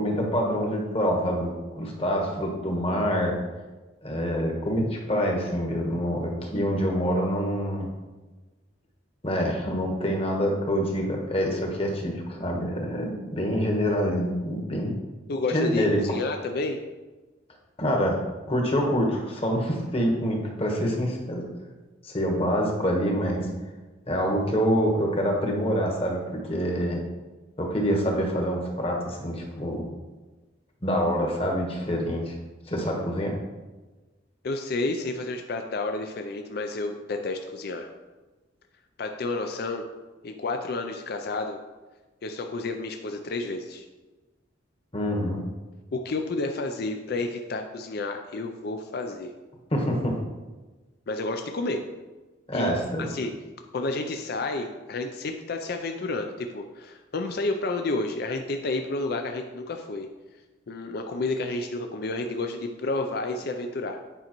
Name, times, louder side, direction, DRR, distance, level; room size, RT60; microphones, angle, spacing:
voice 1, 0.0-3.4 4.0-7.9 9.2-14.9 15.5-16.0 17.8-18.2 18.5-21.4 22.0-23.5 24.1-27.0 27.6-29.9 30.8-32.3 32.7-33.4 44.9-45.4 49.7-50.2 52.5-53.1, equal, 30° left, 1 dB, 1.2 m, -26 dB
voice 2, 15.3-16.8 34.4-37.9 39.0-39.8 40.2-41.6 42.2-43.9 45.9-49.3 51.1-51.8 52.5-52.7 53.1-53.3 53.7-60.1 60.7-64.0, left 2 dB, 55° left, 5 dB, 0.4 m, -30 dB
9.0 x 5.2 x 3.0 m, 1.2 s
head